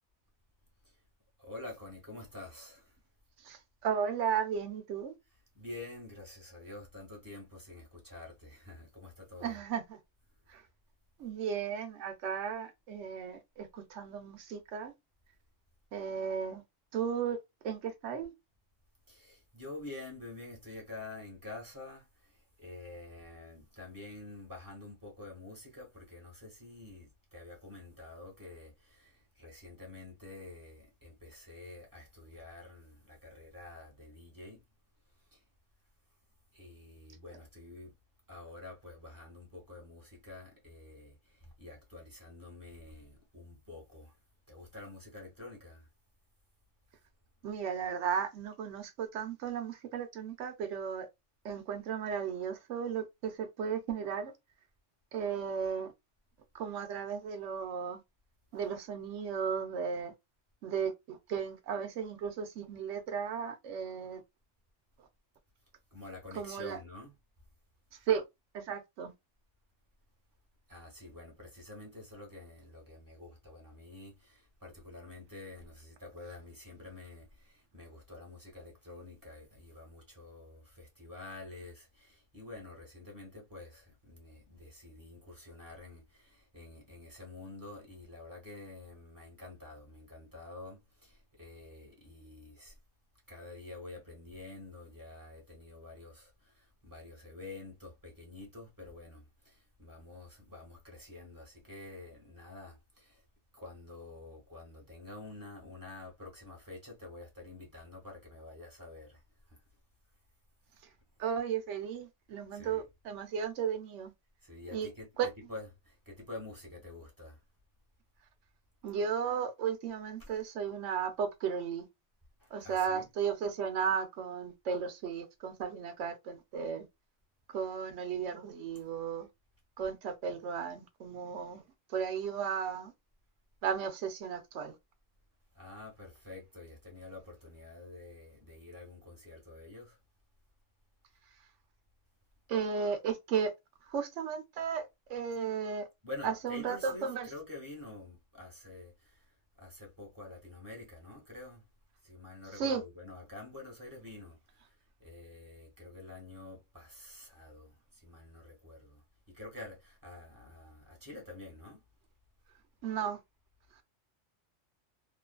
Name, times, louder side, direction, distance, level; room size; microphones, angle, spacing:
voice 1, 1.4-3.0 5.5-9.6 19.1-34.6 35.1-35.4 36.5-37.9 38.3-44.2 44.5-45.9 65.9-67.1 70.7-92.8 93.3-103.2 103.5-109.6 112.5-112.8 114.4-115.1 115.5-117.4 120.2-120.3 122.4-123.1 135.5-140.0 146.0-151.7 152.0-161.8, left 2 dB, 20° right, 1.0 m, -48 dB
voice 2, 3.4-5.1 9.4-10.0 10.5-10.6 11.2-14.9 15.9-16.6 16.9-17.4 17.6-18.3 47.4-51.1 51.4-54.3 55.1-55.9 56.5-58.0 58.5-60.1 60.6-64.2 66.3-66.8 68.1-68.2 68.5-69.1 111.2-114.1 114.7-114.9 115.2-115.3 118.8-121.9 122.5-126.8 127.5-129.3 129.8-131.6 131.9-132.9 133.6-134.7 142.5-143.5 143.9-145.9 146.2-147.3 152.6-152.8 162.8-163.2, right 7 dB, 80° right, 1.0 m, -35 dB
2.7 x 2.4 x 2.2 m
omnidirectional pair, 1.2 m